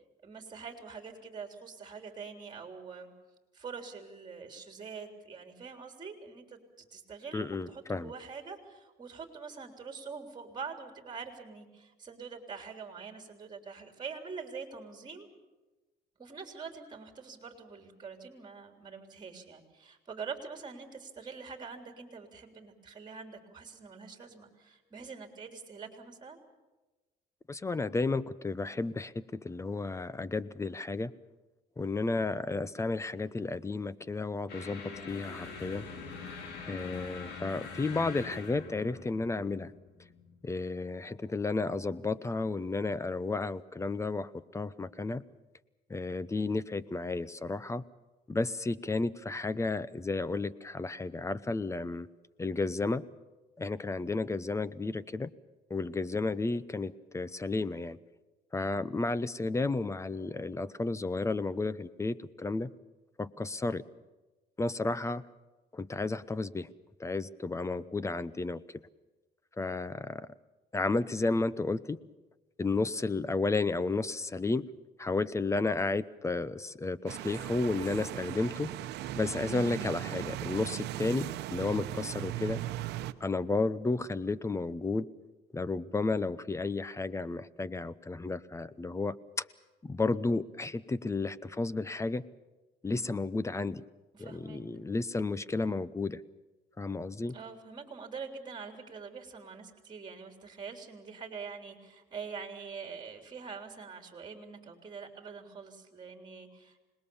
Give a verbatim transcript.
مساحات وحاجات كده تخُص حاجة تاني أو فُرَش ال الشوزات، يعني فاهم قصدي؟ إن أنت ت إمم، تستغل إنّك إمم، تحُط جوّاه فاهمِك. حاجة وتحُط مثلًا ترُصّهم فوق بعض وتبقى عارف إن الصندوق ده بتاع حاجة معيّنة، الصندوق ده بتاع حاجة فيعمل لك زي تنظيم وفي نفس الوقت أنت محتفظ برضه بالكراتين ما ما رميتهاش يعني. فجرّبت مثلًا إن أنت تستغل حاجة عندك أنت بتحب إنّك تخلّيها عندك وحاسس إن ما لهاش لازمة، بحيث إنّك تعيد استهلاكها مثلًا؟ بُصّي، هو أنا دايمًا كنت باحب حتّة اللي هو أجدد الحاجة، وإن أنا أستعمل الحاجات القديمة كده وأقعد أضبّط فيها حرفيًا. آآ، ففي بعض الحاجات عرفت إن أنا أعملها. آآ، حتّة اللي أنا أضبّطها وإن أنا أروّقها والكلام ده وأحطها في مكانها، آآ، دي نفعت معايا الصراحة. بس كانت في حاجة زي أقول لِك على حاجة، عارفة ال آمم، الجزّمة؟ إحنا كان عندنا جزّمة كبيرة كده، والجزّمة دي كانت سليمة يعني. فمع الاستخدام ومع ال الأطفال الصغيّرة اللي موجودة في البيت والكلام ده، فاتكسّرت. أنا الصراحة كنت عايز أحتفظ بيها، كنت عايز تبقى موجودة عندنا وكده. فعملت زي ما أنتِ قُلتِ، النُص الأولاني أو النُص السليم حاولت اللي أنا أعيد تص تصليحه وإن أنا استخدمته. بس عايز أقول لِك على حاجة، النُص التاني اللي هو متكسّر وكده أنا برضه خلّيته موجود لربما لو في أي حاجة محتاجها أو الكلام ده. فاللي هو برضه حتّة الاحتفاظ بالحاجة لسه موجودة عندي، يعني فاهماك. لسه المشكلة موجودة، فاهمة قصدي؟ آه، فاهماك ومقدّرة جدًا على فكرة ده بيحصل مع ناس كتير، يعني ما تتخيّلش إن دي حاجة يعني آآ يعني فيها مثلًا عشوائية منّك أو كده، لأ أبدًا خالص، لإن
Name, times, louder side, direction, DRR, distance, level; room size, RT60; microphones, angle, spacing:
voice 1, 0.2-3.1 3.5-15.3 16.2-26.4 94.1-94.6 97.3-106.8, right 5 dB, 25° right, 5 dB, 3.7 m, -45 dB
voice 2, 7.3-8.1 27.5-31.1 31.8-35.9 36.7-39.7 40.4-45.2 45.9-47.8 48.3-52.1 52.4-53.0 53.6-55.3 55.7-58.0 58.5-62.7 63.2-63.8 64.6-65.2 65.7-66.7 67.0-68.6 69.6-70.3 70.7-72.0 72.6-74.7 75.0-78.7 79.2-82.6 83.2-85.1 85.5-89.4 89.8-92.2 92.8-93.8 94.2-96.2 96.8-97.4, left 3 dB, 15° left, 18 dB, 0.8 m, -32 dB
sound 1, 34.5-40.9, left 5 dB, 80° left, 3.7 m, -44 dB
sound 2, 77.1-83.1, right 14 dB, 80° right, 1.0 m, -38 dB
26.5 x 20.0 x 7.1 m, 1.1 s
cardioid pair, 110°, 17 cm